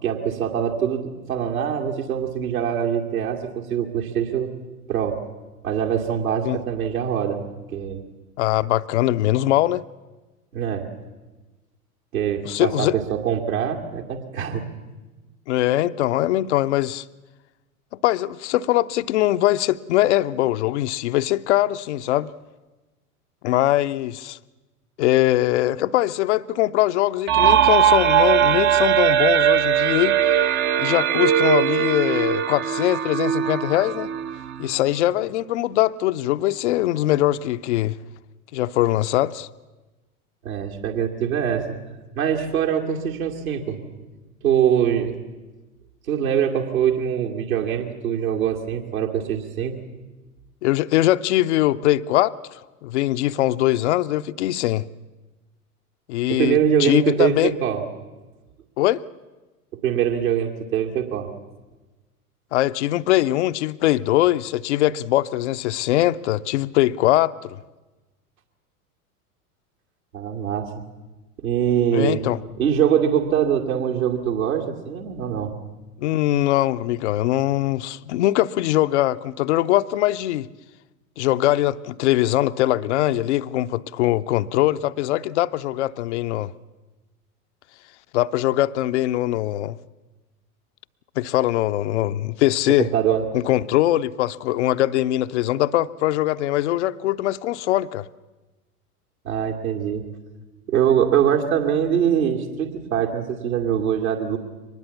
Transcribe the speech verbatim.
Que a pessoa tava tudo falando, ah, vocês estão conseguindo jogar G T A se fosse o PlayStation Pro. Mas a versão básica Sim. também já roda. Porque, Ah, bacana, menos mal, né? né? Porque Você, passar a você... pessoa comprar é complicado. É, então, é, então, é, mas. Rapaz, você falou pra você que não vai ser. Não é, é, bom, o jogo em si vai ser caro, sim, sabe? Mas. É, rapaz, você vai comprar jogos aí que nem são, são, não, nem são tão bons hoje em dia aí, e já custam ali é, quatrocentos, trezentos e cinquenta reais, né? Isso aí já vai vir pra mudar tudo. Esse jogo vai ser um dos melhores que, que, que já foram lançados. É, a expectativa é essa. Mas fora o PlayStation cinco, tu, tu lembra qual foi o último videogame que tu jogou assim, fora o PlayStation cinco? Eu, já- eu já tive o Play quatro, vendi faz uns dois anos, daí eu fiquei sem. O primeiro E videogame que tive tu teve foi também. qual? Oi? O primeiro videogame que tu teve foi qual? Ah, eu tive um Play um, tive Play dois, eu tive Xbox trezentos e sessenta, tive Play quatro. Ah, massa. É, então. E, e jogo de computador, tem algum jogo que tu gosta assim ou não? Hum, Não, amigão, eu não, nunca fui de jogar computador. Eu gosto mais de jogar ali na televisão, na tela grande, ali com, o compu- com o controle, tá? Apesar que dá pra jogar também no, dá para jogar também no, no- como é que fala, no, no- no- no P No C, computador? com controle, pas- um H D M I na televisão, dá pra, pra jogar também. Mas eu já curto mais console, cara. Ah, entendi. Eu, eu gosto também de Street Fighter, não sei se você já jogou já, Dudu.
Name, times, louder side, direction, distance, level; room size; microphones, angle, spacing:
voice 1, 0.0-4.5 4.9-5.2 5.6-7.4 7.7-8.0 10.5-10.9 12.1-14.6 40.4-41.8 42.2-43.8 44.4-45.1 46.1-49.8 56.3-57.8 59.8-61.3 70.1-70.7 71.4-72.2 72.6-75.5 92.8-93.2 99.2-100.0 100.7-104.4, right 9 dB, 65° right, 2.7 m, -23 dB
voice 2, 8.4-9.9 12.4-13.0 15.5-17.0 18.0-22.3 23.4-24.4 25.0-30.2 30.8-34.1 34.6-38.0 38.5-39.5 50.6-54.8 56.1-57.5 58.8-59.0 62.5-67.6 71.9-72.4 76.0-80.5 81.2-86.5 88.1-89.8 91.2-92.9 93.3-98.1, left 15 dB, 50° left, 0.7 m, -21 dB
sound 1, 27.3-34.9, right 10 dB, 25° right, 0.7 m, -20 dB
23.5 x 20.0 x 7.1 m
figure-of-eight pair, 90°, 45 cm